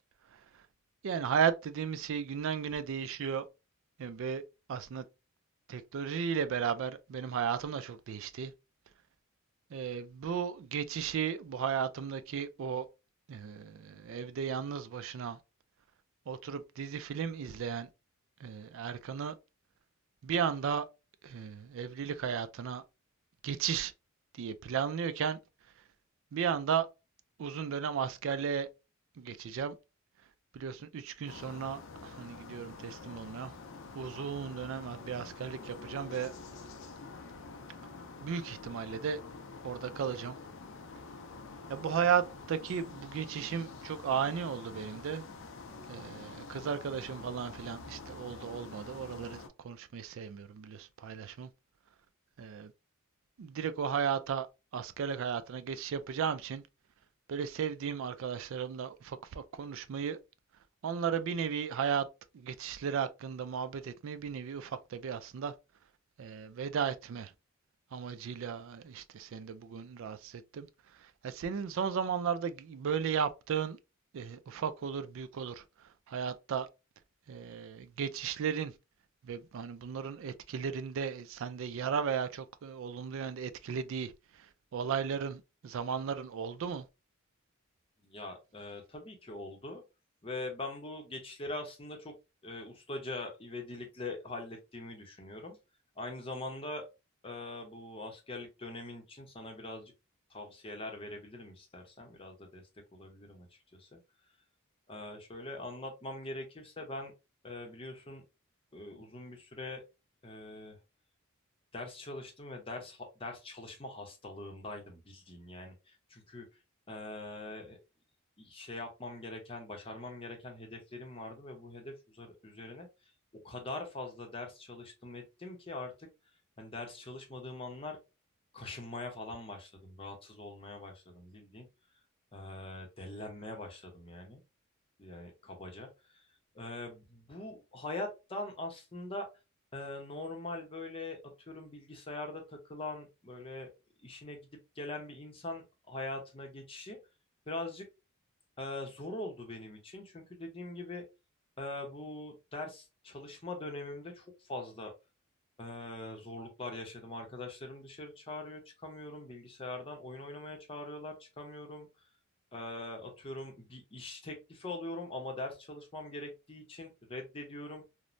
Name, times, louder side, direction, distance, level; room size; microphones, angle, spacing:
voice 1, 1.0-3.5 4.0-4.4 4.7-5.0 5.7-8.5 9.7-12.9 13.3-15.4 16.3-17.9 18.4-19.4 20.2-20.9 21.2-22.8 23.4-23.9 24.3-25.4 26.3-26.9 27.4-28.7 29.2-29.7 30.5-33.5 33.9-36.3 38.2-39.2 39.6-40.4 41.7-45.2 45.9-51.5 52.4-52.7 53.4-54.5 54.7-56.6 57.3-60.2 60.8-62.1 62.3-65.5 66.2-67.3 67.9-70.7 71.0-73.8 74.1-75.6 76.1-76.7 77.3-78.7 79.2-84.1 84.4-86.9, right 7 dB, 65° right, 0.3 m, -35 dB
sound 1, 31.3-49.5, left 3 dB, 60° left, 0.5 m, -47 dB
voice 2, 88.0-89.8 90.2-92.1 92.4-95.6 96.0-96.8 97.2-99.9 100.3-102.6 102.9-103.5 103.8-104.0 104.9-107.1 107.4-108.2 108.7-109.8 110.2-110.8 111.7-115.7 116.1-116.4 116.9-117.8 118.4-122.9 123.3-126.1 126.6-128.0 128.5-131.7 132.3-134.4 135.0-135.9 136.5-139.3 139.7-141.2 141.5-143.7 144.0-144.4 144.8-147.0 147.5-147.9 148.6-151.0 151.6-154.9 155.6-161.9 162.5-167.8, left 2 dB, 25° left, 0.7 m, -42 dB
3.0 x 2.1 x 2.5 m
head